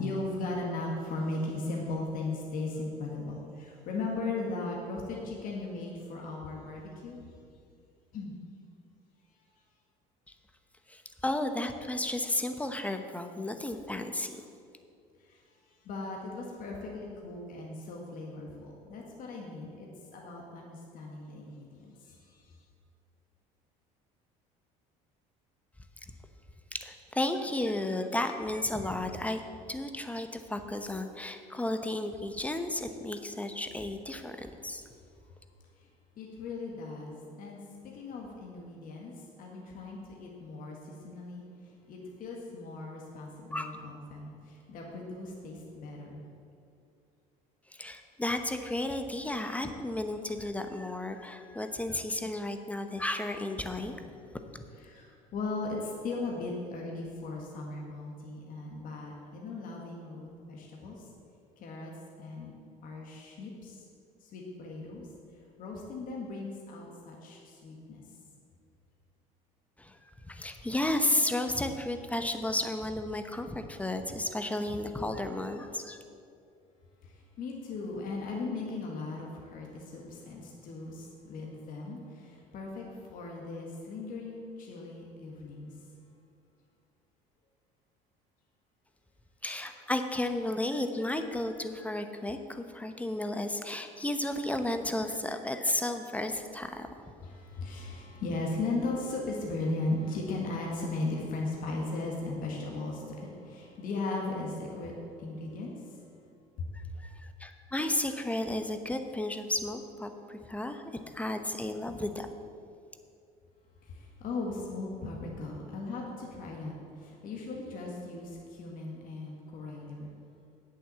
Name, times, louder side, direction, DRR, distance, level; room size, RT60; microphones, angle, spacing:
voice 1, 0.0-7.2 8.1-8.3 15.9-21.9 36.2-37.6 37.9-39.1 39.4-40.8 41.0-41.4 41.9-46.2 54.9-55.1 55.3-61.0 61.6-61.9 62.2-62.5 62.8-63.7 64.3-65.1 65.6-68.0 77.4-85.7 97.3-104.9 105.2-105.7 106.6-106.7 114.2-116.7 117.0-120.1, left 3 dB, 55° left, -1 dB, 1.9 m, -37 dB
voice 2, 10.9-14.4 26.8-29.4 29.7-34.8 43.5-43.8 47.7-54.2 54.5-54.6 69.8-76.0 89.4-97.0 106.7-112.3, left 1 dB, 10° left, 7 dB, 0.9 m, -33 dB
8.5 x 7.4 x 7.0 m, 2.5 s
supercardioid pair, 90°, 17 cm